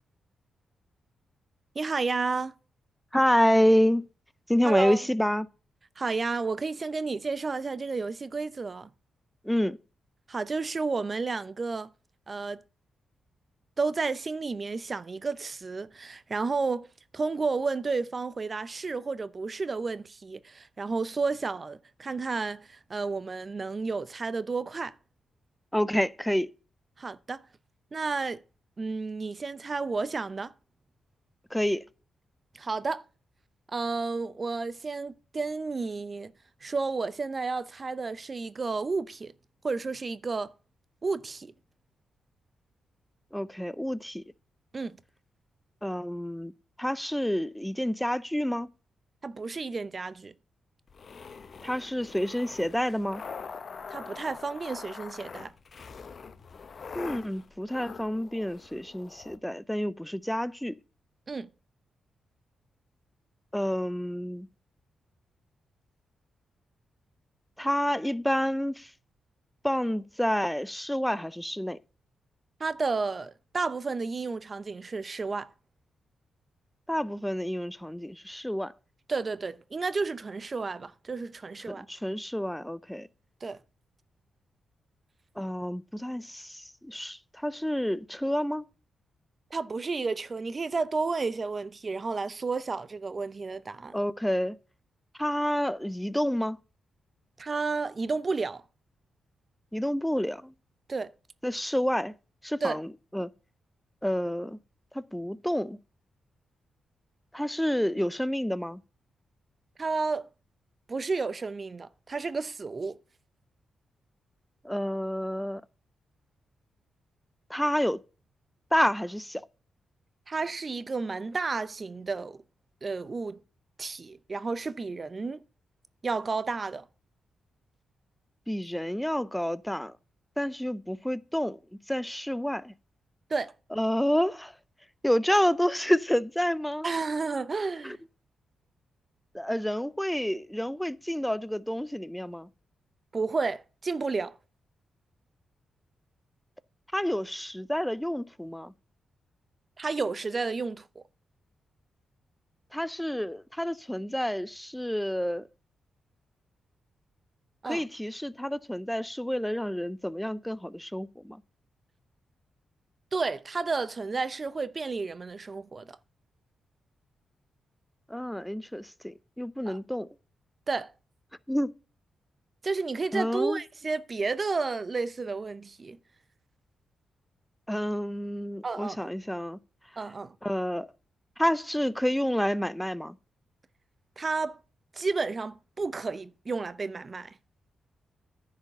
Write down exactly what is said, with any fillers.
你好呀嗨，今天玩游，Hello，戏吧。好呀，我可以先跟你介绍一下这个游戏规则。嗯好，就是我们两个呃都在心里面想一个词，然后通过问对方回答是或者不是的问题，然后缩小看看呃我们能有猜的多快。，OK，可以，好的，那嗯你先猜我想的。可以。好的，嗯，我先跟你说，我现在要猜的是一个物品，或者说是一个物体。OK，物体，嗯，嗯，它是一件家具吗？它不是一件家具，它是随身携带的吗？它不太方便随身携带。嗯，不太方便随身携带，但又不是家具。嗯，嗯，它一般放在室外还是室内？它的大部分的应用场景是室外。大部分的应用场景是室外，对对对，应该就是纯室外吧，就是纯室纯外。纯室外。OK，对，嗯，不太喜是，它是车吗？它不是一个车，你可以再多问一些问题，然后来缩小这个问题的答案。OK，它移动吗？它移动不了。移动不了，对在室外，是对。房，呃呃，它不动，它是有生命的吗？它不是有生命的，它是个死物。呃，它有大还是小？它是一个蛮大型的呃物体，然后是比人要高大的。比人要高大，但是又不会动，在室外。对，呃，有这样的东西存在吗？呃，人会人会进到这个东西里面吗？不会，进不了。它有实在的用途吗？它有实在的用途。它是它的存在是可以嗯，提示它的存在是为了让人怎么样更好的生活吗？对，它的存在是会便利人们的生活的。嗯，interesting，又不能动。对，就是你可以再多问嗯一些别的类似的问题。嗯，我嗯嗯想一想，嗯嗯，呃，它是可以用来买卖吗？它基本上不可以用来被买卖。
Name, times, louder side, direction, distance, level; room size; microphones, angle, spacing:
voice 1, 1.7-2.5 4.6-5.0 6.0-8.9 10.3-11.9 12.3-12.6 13.8-16.9 17.1-24.9 27.0-27.4 27.9-28.4 28.8-30.5 32.5-33.0 33.7-36.3 36.6-39.3 39.6-40.5 41.0-41.5 44.7-45.0 49.2-50.3 53.9-55.5 61.3-61.5 72.6-75.5 79.1-81.9 83.4-83.6 89.5-93.9 97.4-98.6 100.9-101.1 102.6-102.8 109.8-110.3 110.9-113.0 120.3-122.4 122.8-123.4 123.8-125.4 126.0-126.8 133.3-133.5 136.8-138.0 143.1-144.4 149.8-151.0 157.6-157.8 163.1-166.0 169.7-169.8 170.7-170.9 172.6-176.0 178.6-179.1 180.0-180.4 184.2-184.6 184.9-187.4, right 4 dB, 40° right, 0.6 m, -31 dB
voice 2, 3.1-4.1 4.5-5.5 9.4-9.8 25.7-26.5 31.5-31.9 43.3-44.2 45.8-46.5 46.8-48.7 51.6-53.2 56.9-60.7 63.5-64.5 67.6-68.9 69.6-71.8 76.9-78.7 81.7-83.1 85.4-88.7 93.9-94.6 95.2-96.6 99.7-100.5 101.4-102.1 102.4-103.3 104.0-104.6 104.9-105.8 107.3-108.8 114.6-115.6 117.5-118.0 118.7-119.4 128.5-130.0 130.4-131.6 131.9-132.7 133.7-134.6 135.0-136.9 137.8-138.0 139.3-142.5 146.9-148.7 152.7-155.5 157.6-161.4 168.1-170.1 171.5-171.7 173.1-173.6 177.7-179.6 180.4-180.9 181.4-183.2, equal, 5° left, 0.5 m, -29 dB
sound 1, 50.9-59.4, left 5 dB, 55° left, 0.8 m, -44 dB
10.0 x 4.9 x 6.6 m
supercardioid pair, 55°, 0 cm